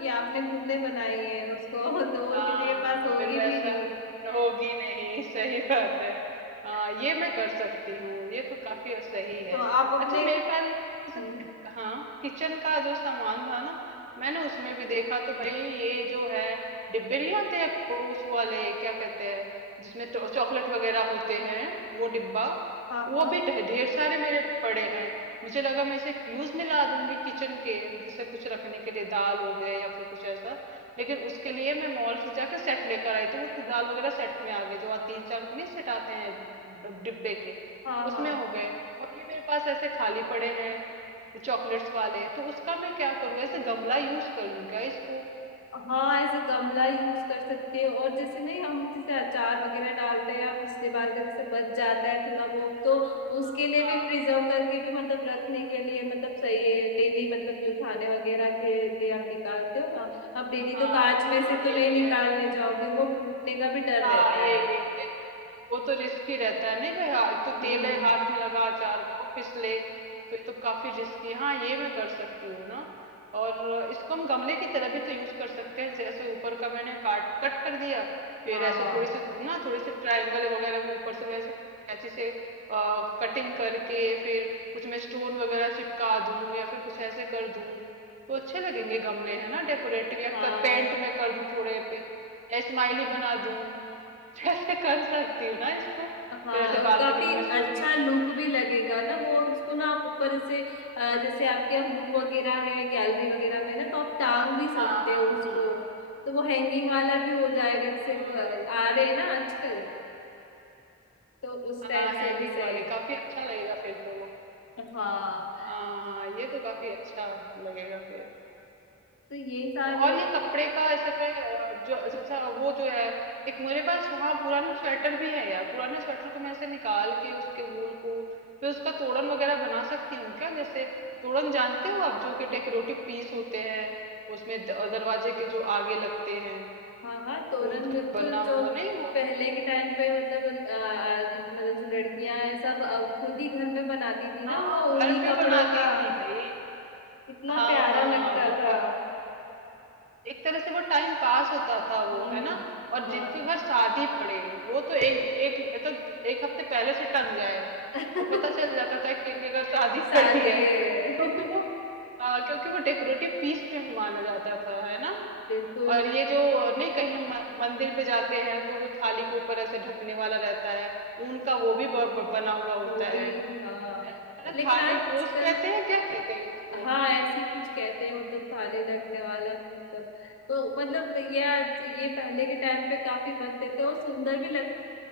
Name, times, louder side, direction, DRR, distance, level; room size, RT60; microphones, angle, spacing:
voice 1, 0.0-3.9 4.2-4.4 6.7-6.8 9.5-10.4 11.1-11.5 22.9-23.3 37.8-38.4 45.7-64.7 67.6-68.1 78.5-79.1 90.3-90.9 96.3-105.9 106.3-109.9 111.4-112.9 114.8-115.8 119.3-120.3 137.0-138.8 139.1-146.2 147.3-149.0 152.1-152.6 153.1-153.4 157.9-158.6 159.7-159.8 160.1-161.5 165.5-166.1 172.8-174.2 174.4-175.0 175.3-175.6 176.7-184.7, left 3 dB, 80° left, 4 dB, 0.7 m, -28 dB
voice 2, 2.3-3.8 4.2-6.3 6.6-9.6 10.2-10.8 11.1-11.2 11.6-13.8 14.2-16.6 16.9-19.5 19.8-22.6 23.0-25.1 25.4-37.5 38.0-38.7 39.1-40.8 41.4-45.2 53.4-54.0 60.7-62.1 64.0-65.1 65.7-69.8 70.3-72.9 73.3-78.1 78.5-81.5 81.9-82.4 82.7-84.5 84.7-87.8 88.3-92.0 92.5-93.8 94.4-96.1 96.5-97.7 104.8-105.6 108.4-108.7 111.8-114.3 115.6-118.3 119.9-123.2 123.5-128.3 128.6-130.9 131.2-133.9 134.3-136.7 137.6-137.8 138.1-139.1 142.4-142.5 144.5-146.5 147.5-148.8 150.2-152.6 152.9-157.7 158.2-160.6 161.2-161.7 162.2-165.3 165.9-170.9 171.2-173.3 174.0-176.9, right 2 dB, 35° right, 3 dB, 0.7 m, -30 dB
11.5 x 4.7 x 7.1 m, 2.9 s
head